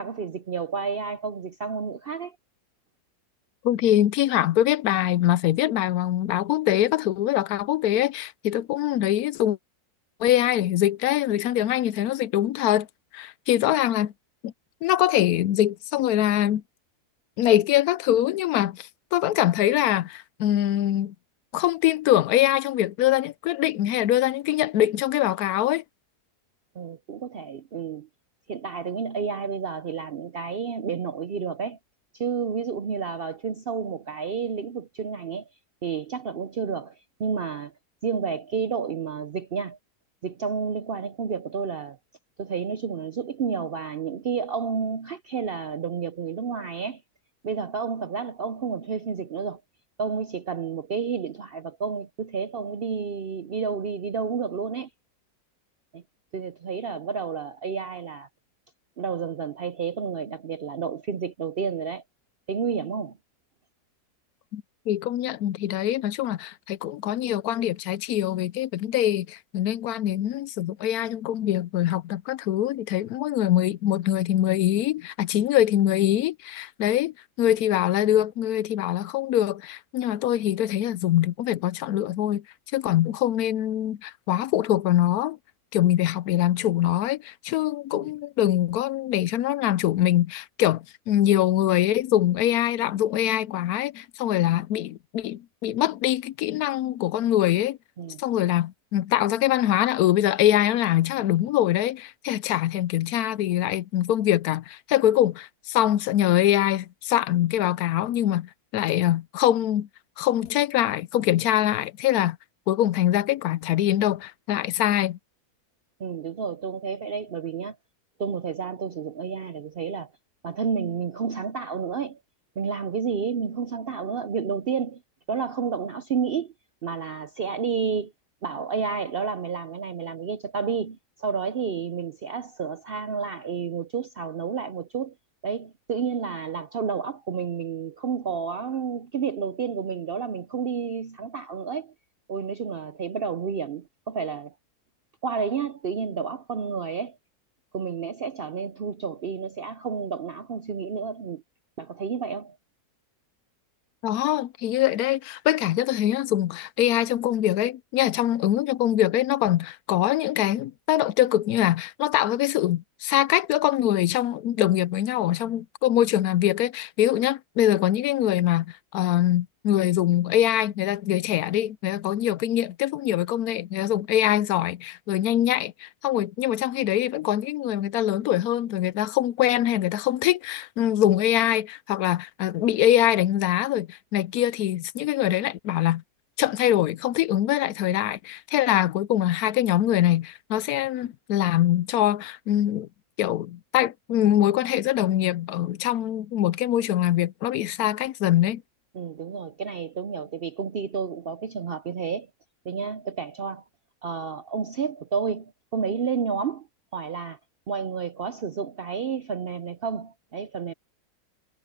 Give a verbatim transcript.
có phải dịch nhiều qua a i không, dịch sang ngôn ngữ khác ấy? Ừ, thì thi thoảng tôi viết bài mà phải viết bài bằng báo quốc tế các thứ với báo cáo quốc tế ấy, thì tôi cũng lấy dùng a i để dịch đấy, dịch sang tiếng Anh thì thấy nó dịch đúng thật. Thì rõ ràng là nó có thể dịch xong rồi là này kia các thứ, nhưng mà tôi vẫn cảm thấy là ừm, không tin tưởng a i trong việc đưa ra những quyết định hay là đưa ra những cái nhận định trong cái báo cáo ấy. Ừ, cũng có thể. Ừ. Hiện tại tôi nghĩ là a i bây giờ thì làm những cái bề nổi thì được ấy, chứ ví dụ như là vào chuyên sâu một cái lĩnh vực chuyên ngành ấy thì chắc là cũng chưa được. Nhưng mà riêng về cái đội mà dịch nha, dịch trong liên quan đến công việc của tôi là tôi thấy nói chung là nó giúp ích nhiều. Và những cái ông khách hay là đồng nghiệp người nước ngoài ấy, bây giờ các ông cảm giác là các ông không còn thuê phiên dịch nữa rồi, các ông ấy chỉ cần một cái điện thoại và các ông ấy cứ thế các ông ấy đi đi đâu đi đi đâu cũng được luôn ấy. Đấy. Tôi thấy là bắt đầu là a i là bắt đầu dần dần thay thế con người, đặc biệt là đội phiên dịch đầu tiên rồi đấy. Thấy nguy hiểm không? Thì công nhận thì đấy, nói chung là thấy cũng có nhiều quan điểm trái chiều về cái vấn đề liên quan đến sử dụng a i trong công việc rồi học tập các thứ. Thì thấy mỗi người mười, một người thì mười ý, à chín người thì mười ý đấy, người thì bảo là được, người thì bảo là không được. Nhưng mà tôi thì tôi thấy là dùng thì cũng phải có chọn lựa thôi, chứ còn cũng không nên quá phụ thuộc vào nó, kiểu mình phải học để làm chủ nó ấy, chứ cũng đừng có để cho nó làm chủ mình. Kiểu nhiều người ấy dùng a i, lạm dụng a i quá ấy, xong rồi là bị bị bị mất đi cái kỹ năng của con người ấy, Ừ. xong rồi là tạo ra cái văn hóa là ừ bây giờ a i nó làm chắc là đúng rồi đấy, thế là chả thèm kiểm tra thì lại công việc cả. Thế là cuối cùng xong sẽ nhờ a i soạn cái báo cáo nhưng mà lại ờ, không không check lại, không kiểm tra lại, thế là cuối cùng thành ra kết quả chả đi đến đâu, lại sai. Ừ, đúng rồi, tôi cũng thấy vậy đấy. Bởi vì nhá, tôi một thời gian tôi sử dụng a i là tôi thấy là bản thân mình mình không sáng tạo nữa ấy. Mình làm cái gì ấy, mình không sáng tạo nữa. Việc đầu tiên đó là không động não suy nghĩ, mà là sẽ đi bảo a i đó là mày làm cái này, mày làm cái kia cho tao đi. Sau đó thì mình sẽ sửa sang lại một chút, xào nấu lại một chút. Đấy, tự nhiên là làm cho đầu óc của mình mình không có cái việc đầu tiên của mình đó là mình không đi sáng tạo nữa ấy. Ôi, nói chung là thấy bắt đầu nguy hiểm. Có phải là qua đấy nhá, tự nhiên đầu óc con người ấy của mình nó sẽ trở nên thu chột đi, nó sẽ không động não, không suy nghĩ nữa. Bạn có thấy như vậy không? Đó thì như vậy đây, với cả cho tôi thấy là dùng a i trong công việc ấy, như là trong ứng dụng trong công việc ấy, nó còn có những cái tác động tiêu cực, như là nó tạo ra cái sự xa cách giữa con người trong đồng nghiệp với nhau ở trong cái môi trường làm việc ấy. Ví dụ nhá, bây giờ có những cái người mà ờ, người dùng a i, người ta người trẻ đi, người ta có nhiều kinh nghiệm, tiếp xúc nhiều với công nghệ, người ta dùng a i giỏi rồi nhanh nhạy, xong rồi nhưng mà trong khi đấy thì vẫn có những cái người mà người ta lớn tuổi hơn rồi, người ta không quen hay là người ta không thích ừ, dùng a i, hoặc là à, bị a i đánh giá rồi này kia, thì những cái người đấy lại bảo là chậm thay đổi, không thích ứng với lại thời đại. Thế là cuối cùng là hai cái nhóm người này nó sẽ làm cho ừm, kiểu tại mối quan hệ giữa đồng nghiệp ở trong một cái môi trường làm việc nó bị xa cách dần đấy. Ừ, đúng rồi, cái này tôi hiểu, tại vì công ty tôi cũng có cái trường hợp như thế. Thế nhá, tôi kể cho. Ờ, ông sếp của tôi hôm ấy lên nhóm hỏi là mọi người có sử dụng cái phần mềm này không. Đấy, phần mềm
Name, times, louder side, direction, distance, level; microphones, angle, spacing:
voice 1, 0.0-2.4 26.8-28.1 28.5-31.8 32.1-35.5 35.8-36.9 37.2-37.7 38.0-39.8 40.2-42.0 42.4-47.0 47.4-49.6 50.0-54.9 55.9-56.0 56.3-58.3 59.0-62.0 62.5-63.2 87.9-88.1 98.0-98.2 116.0-117.8 118.2-120.1 120.4-122.2 122.6-125.0 125.3-126.5 126.8-128.1 128.4-135.1 135.4-141.9 142.3-144.5 145.2-147.2 147.7-151.4 151.8-152.6 164.6-164.7 198.9-202.3 202.7-203.6 204.0-206.7 206.9-207.4 207.7-210.7, right 6 dB, 60° right, 0.6 m, -30 dB
voice 2, 3.6-9.6 10.2-12.9 13.1-14.1 14.4-14.5 14.8-16.6 17.4-21.1 21.5-25.8 64.5-82.4 82.7-85.4 85.7-97.8 98.2-109.9 110.2-112.4 112.7-115.2 154.0-186.0 186.4-192.9 193.2-198.6, left 12 dB, 75° left, 1.0 m, -23 dB
omnidirectional pair, 1.7 m